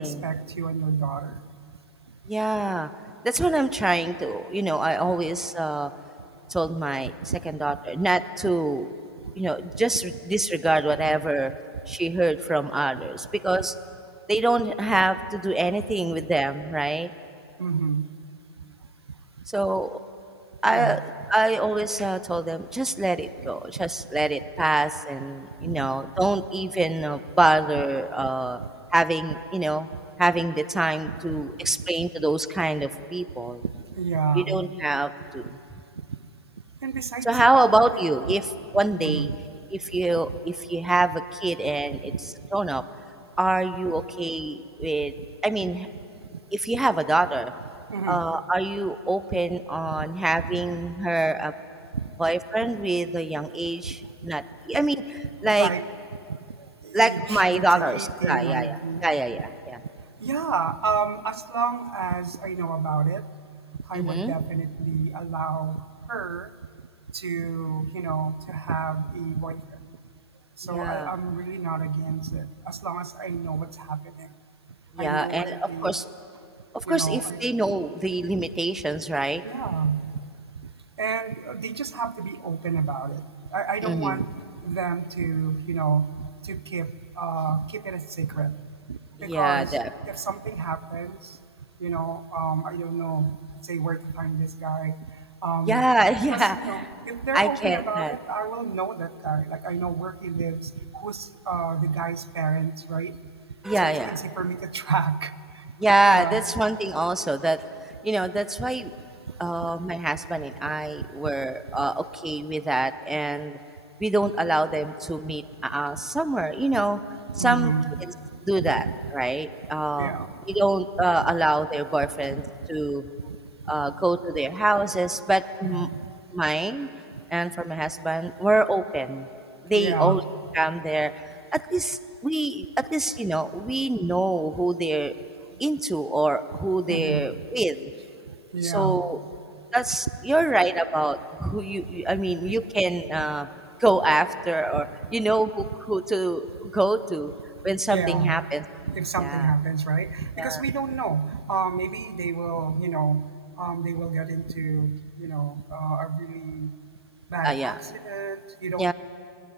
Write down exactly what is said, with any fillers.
expect you and your daughter. Yeah, that's what I'm trying to. You know, I always uh, told my second daughter not to, you know, just disregard whatever she heard from others because they don't have to do anything with them, right? So I Yeah. I always uh, told them just let it go, just let it pass, and you know don't even uh, bother uh, having you know having the time to explain to those kind of people. You Yeah. don't have to. And So besides how that, about you? If one day, if you if you have a kid and it's grown up, are you okay with? I mean, if you have a daughter, uh, are you open on having her a boyfriend with a young age? Not, I mean, like like like age my between daughters. eighteen Yeah, and yeah, yeah, nineteen. yeah, yeah, yeah, yeah. Yeah, um, as long as I know about it, I would Mm-hmm. definitely allow her to, you know, to have a boyfriend. So I, Yeah, I'm really not against it as long as I know what's happening. I know yeah, what and of they, course, of you course, know, if I, they know the limitations, right? yeah. And they just have to be open about it. I, I don't want Mm-hmm. them to, you know, to keep uh, keep it a secret Yeah, because that. if something happens, you know, um, I don't know, say where to find this guy. Um, Yeah, because you know, yeah. if they're I open get about it, that. I will know that guy. Like I know where he lives, who's uh, the guy's parents, right? So Yeah, it's yeah. easy for me to track. Yeah, Yeah, that's one thing also that you know that's why uh, my husband and I were uh, okay with that, and we don't allow them to meet uh, somewhere. You know, some kids do that, right? Uh, yeah, they don't uh, allow their boyfriends to uh, go to their houses, but m- mine and for my husband, we're open. They yeah, always come there. At least we, at least you know, we know who they're into or who they're with. yeah, So that's you're right about who you. you- I mean, you can uh, go after or you know who, who to go to when something yeah. happens. If something Yeah, happens, right? Because yeah, we don't know. Um, maybe they will, you know, um, they will get into, you know, uh, a really uh, bad yeah, accident. You don't yeah.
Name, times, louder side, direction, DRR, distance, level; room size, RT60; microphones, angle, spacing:
voice 1, 0.0-1.4 5.0-5.1 9.7-9.8 17.6-18.1 20.6-21.0 25.6-26.2 28.4-28.7 31.1-31.4 33.6-34.7 36.8-37.8 39.0-39.4 39.9-40.0 40.3-40.4 42.0-42.2 45.2-45.3 47.9-48.2 49.9-50.1 50.4-50.6 51.9-52.1 53.8-54.0 55.4-55.9 56.8-59.1 59.3-59.4 60.2-63.3 63.9-66.5 67.1-69.6 70.6-74.3 75.0-76.0 76.9-77.4 79.4-80.1 81.0-84.4 84.6-88.6 88.9-91.4 91.8-93.4 93.6-95.0 95.4-95.9 96.2-103.2 103.8-105.6 106.1-106.4 111.0-111.1 111.7-111.8 116.7-116.8 117.3-118.0 118.6-119.1 120.0-120.3 121.2-121.3 122.6-122.7 123.3-123.4 123.6-124.0 125.6-126.1 129.7-130.2 136.9-137.4 138.5-139.1 141.8-141.9 144.7-144.8 147.9-148.4 148.8-153.3 153.6-156.7 157.3-158.9, right 6 dB, 80° right, 15 dB, 0.7 m, -28 dB
voice 2, 2.3-2.9 3.2-5.9 6.5-7.1 7.4-8.9 9.4-11.5 11.9-13.7 14.3-17.1 19.5-20.0 20.6-21.0 21.3-28.6 28.9-29.9 30.2-33.6 34.3-35.5 37.2-38.4 38.7-39.3 39.8-42.1 42.5-42.8 43.4-45.1 45.4-45.9 46.5-47.5 48.1-51.5 52.2-55.7 56.9-58.7 59.0-59.8 63.9-64.3 70.6-71.1 75.0-76.1 76.7-79.4 83.8-84.2 89.2-89.9 95.7-96.8 97.3-98.2 103.6-104.2 105.8-107.6 108.0-108.9 109.4-113.6 114.0-117.0 117.4-117.7 118.4-118.9 119.1-120.1 120.5-122.4 122.7-123.1 123.7-125.9 126.3-126.9 127.3-129.3 129.6-130.2 130.5-131.1 131.5-135.1 135.6-137.9 138.6-139.2 139.7-143.5 143.8-144.9 145.1-147.3 147.6-148.6 149.2-149.5 150.4-150.6 157.4-157.7 158.8-158.9, right 2 dB, 5° right, 11 dB, 0.8 m, -25 dB
26.5 x 19.5 x 9.4 m, 2.5 s
figure-of-eight pair, 110°, 13 cm